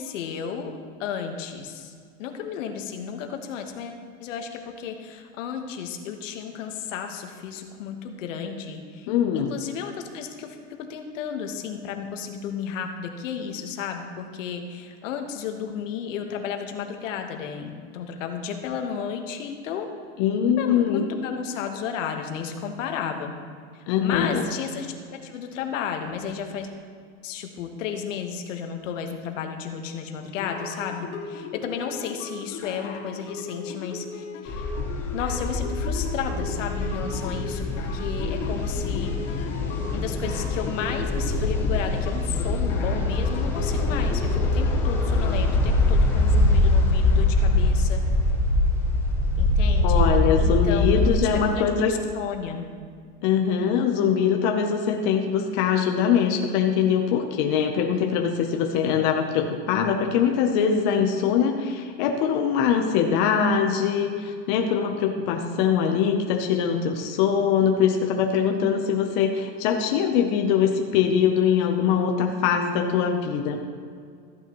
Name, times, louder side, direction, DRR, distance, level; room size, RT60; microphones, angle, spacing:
voice 1, 0.0-1.9 2.2-19.9 20.6-23.3 23.7-26.7 27.2-34.7 35.1-39.2 39.9-48.0 49.4-50.0 50.4-52.6, left 7 dB, 80° left, 4 dB, 1.3 m, -33 dB
voice 2, 9.1-9.5 20.2-21.0 23.9-24.4 49.8-51.9 53.2-73.6, left 7 dB, 40° left, 3 dB, 0.7 m, -22 dB
sound 1, 30.4-45.4, left 4 dB, 65° left, 1.9 m, -37 dB
sound 2, 34.5-51.1, left 2 dB, 5° left, 0.6 m, -23 dB
14.0 x 8.7 x 3.0 m, 2.1 s
supercardioid pair, 170°, 37 cm